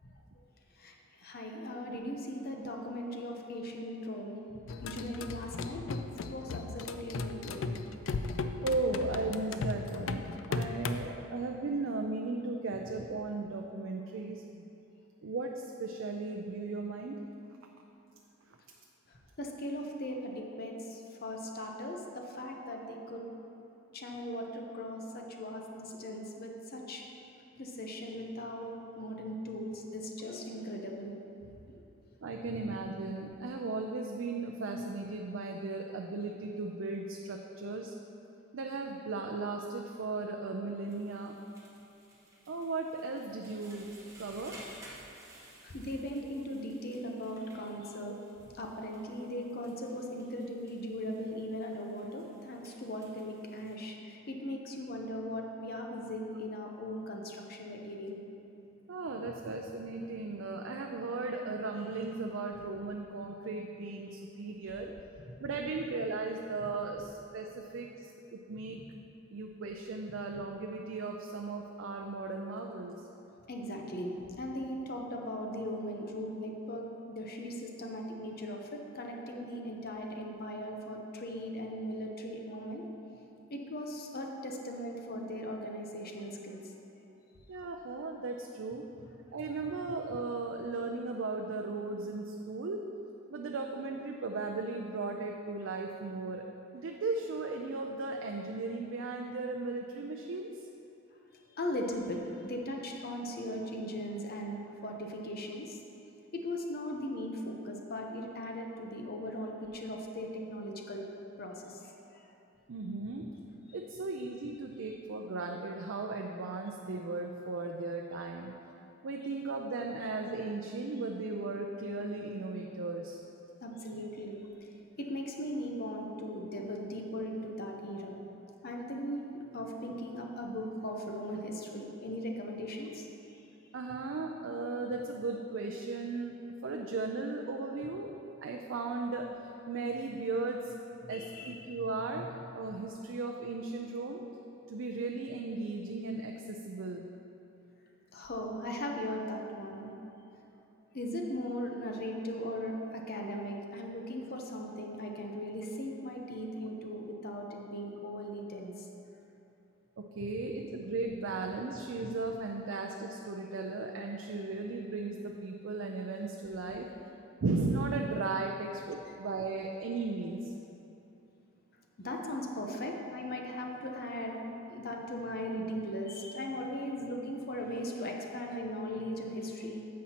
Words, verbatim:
Hi, uh, did you see the documentary of ancient Rome engineering last night? It was absolutely incredible. Oh, I missed that one. I, I have been uh, meaning to catch up on documentaries. What specially blew your mind? The scale of their achievements, for starters, the fact that they could channel water across such vast distance with such precision without modern tools is just incredible. I can imagine. I have always been fascinated by their ability to build structures that have la- lasted for uh, millennia. Oh, what else did you cover? They went into detail about cancer. Apparently, their concert was incredibly durable even underwater thanks to volcanic ash. It makes you wonder what we are missing in our own construction material. Oh, that's fascinating. Uh, I have heard uh, rumblings about Roman concrete being superior, but I didn't realize the specifics could make you question the longevity of some of our modern marvels. Exactly. And they talked about the Roman road network, the sheer systematic nature of it, connecting the entire empire for trade and military movement. It was a testament for their organizational skills. Yeah, huh, that's true. I remember uh, learning about the roads in school, but the documentary probably brought it to life more. Did they show any of the engineering behind their military machines? A little bit. They touched on search engines and fortifications. It was not the main focus, but it added to the overall picture of their technological process. Mm-hmm. It's so easy to take for granted how advanced they were for their time. We think of them as ancient, but they were clearly innovators. Absolutely. It makes me want to delve deeper into that era. I'm thinking of picking up a book of Roman history. Any recommendations? Uh-huh, uh, that's a good question. For a journal overview, I found Mary Beard's S P Q R, a History of Ancient Rome, to be really engaging and accessible. Oh, I have heard that one. Is it more narrative or academic? I'm looking for something I can really sink my teeth into without it being overly dense. Okay, it's a great balance. She is a fantastic storyteller and she really brings the people and events to life. It's not a dry textbook by any means. That sounds perfect. I might have to add that to my reading list. I'm always looking for ways to expand my knowledge and history.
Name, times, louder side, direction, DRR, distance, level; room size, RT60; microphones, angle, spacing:
voice 1, 0.8-4.4 4.8-6.0 6.3-7.8 19.1-23.3 23.9-27.0 27.6-28.7 29.0-31.1 31.4-31.8 44.6-44.8 45.6-48.2 48.5-58.2 64.7-64.8 65.2-65.6 66.6-66.7 67.0-67.1 68.7-68.8 70.1-70.2 73.5-82.8 83.5-86.7 101.5-105.8 106.3-111.0 111.4-112.0 114.8-115.0 123.6-124.4 125.0-128.2 128.6-129.2 129.5-133.1 141.0-141.7 148.1-149.9 150.9-158.9 172.0-174.4 174.7-179.8, equal, 50° left, 1 dB, 0.8 m, -39 dB
sound 1, 4.7-11.1, left 4 dB, 75° left, 0.4 m, -37 dB
voice 2, 8.6-10.2 10.5-14.7 15.2-17.2 32.2-37.9 38.5-41.3 42.5-43.9 44.2-44.6 58.9-64.9 65.4-68.8 69.3-72.9 87.5-88.9 89.3-92.8 93.3-96.4 96.7-100.5 112.7-113.3 113.7-118.5 119.0-123.2 133.7-136.4 136.6-138.1 138.4-139.3 139.7-140.7 141.1-142.3 142.5-144.2 144.7-147.0 160.0-166.9 167.4-170.5, right 3 dB, 70° right, 2 dB, 0.4 m, -36 dB
sound 2, 40.9-53.8, right 1 dB, 15° right, 1.1 m, -57 dB
9.9 x 7.4 x 2.9 m, 2.9 s
head